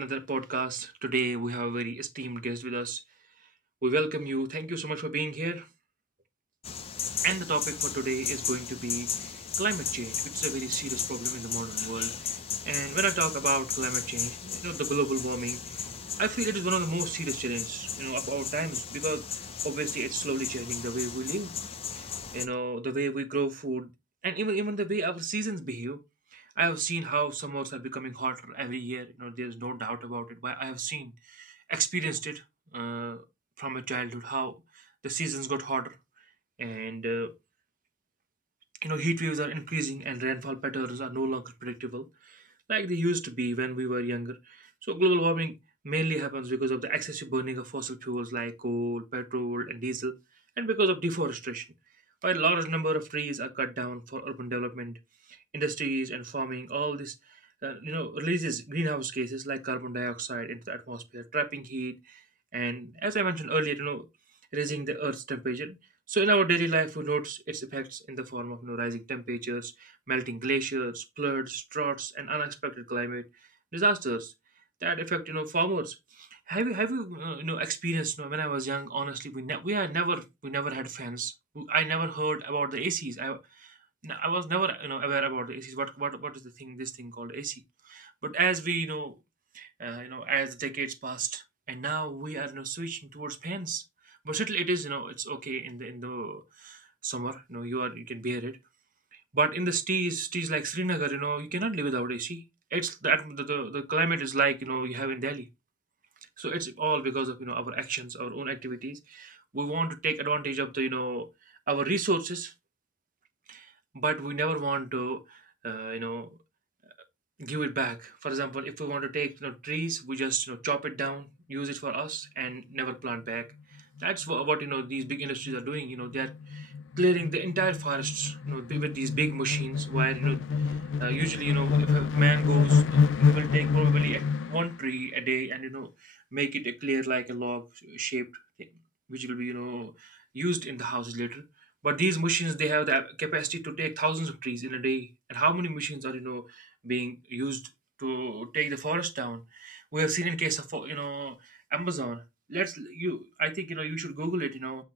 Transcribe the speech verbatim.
Another podcast. Today we have a very esteemed guest with us. We welcome you. Thank you so much for being here. And the topic for today is going to be climate change, which is a very serious problem in the modern world. And when I talk about climate change, you know, the global warming, I feel it is one of the most serious challenges, you know, of our times because obviously it's slowly changing the way we live, you know, the way we grow food, and even even the way our seasons behave. I have seen how summers are becoming hotter every year. You know, there's no doubt about it. But I have seen, experienced it uh, from my childhood. How the seasons got hotter, and uh, you know, heat waves are increasing, and rainfall patterns are no longer predictable, like they used to be when we were younger. So global warming mainly happens because of the excessive burning of fossil fuels like coal, petrol, and diesel, and because of deforestation. While a large number of trees are cut down for urban development, industries, and farming, all this uh, you know releases greenhouse gases like carbon dioxide into the atmosphere, trapping heat, and as I mentioned earlier, you know, raising the Earth's temperature. So in our daily life, we notice its effects in the form of you know, rising temperatures, melting glaciers, floods, droughts, and unexpected climate disasters that affect you know farmers. Have you have you uh, you know experienced? You know, when I was young, honestly, we ne- we had never we never had fans. I never heard about the A Cs. I no, I was never you know aware about the A Cs. What what what is the thing? This thing called A C. But as we you know uh, you know as the decades passed, and now we are you know switching towards fans. But still, it is you know it's okay in the in the summer. You know you are you can bear it. But in the cities, cities like Srinagar, you know you cannot live without A C. It's that the, the the climate is like you know you have in Delhi. So it's all because of you know our actions, our own activities. We want to take advantage of the you know our resources, but we never want to uh, you know give it back. For example, if we want to take you know trees, we just you know chop it down, use it for us, and never plant back. That's what, what you know these big industries are doing. You know they're clearing the entire forests you know with these big machines. Where you know uh, usually you know if a man goes, he will take probably a- one tree a day and you know make it a clear like a log shaped thing, which will be you know used in the houses later. But these machines, they have the capacity to take thousands of trees in a day. And how many machines are you know being used to take the forest down? We have seen in case of you know Amazon. Let's you. I think you know you should Google it. You know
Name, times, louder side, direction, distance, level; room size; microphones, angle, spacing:
voice 1, 0.0-3.0 3.8-5.7 7.2-12.1 12.6-15.8 16.2-19.2 19.6-21.5 21.9-22.1 22.3-23.9 24.2-26.0 26.3-32.4 32.7-33.2 33.6-35.9 36.6-37.3 38.8-42.4 42.7-45.5 45.8-50.1 50.6-51.7 52.2-55.0 55.3-57.1 57.6-62.2 62.5-64.1 64.5-65.8 66.1-73.2 73.7-74.3 74.8-83.7 84.0-89.1 89.5-93.8 94.1-98.6 99.3-102.4 102.7-105.5 106.4-111.3 111.7-112.5 113.5-116.3 117.4-123.5 124.0-138.3 139.1-141.4 141.8-147.6 148.0-152.2 152.5-154.8, right 3 dB, 50° right, 1.2 m, -31 dB
sound 1, 6.6-22.5, left 7 dB, 30° left, 0.6 m, -35 dB
sound 2, 124.0-124.3 124.6-124.8 125.0-134.7, left 5 dB, 80° left, 0.4 m, -26 dB
8.2 x 3.1 x 4.3 m
head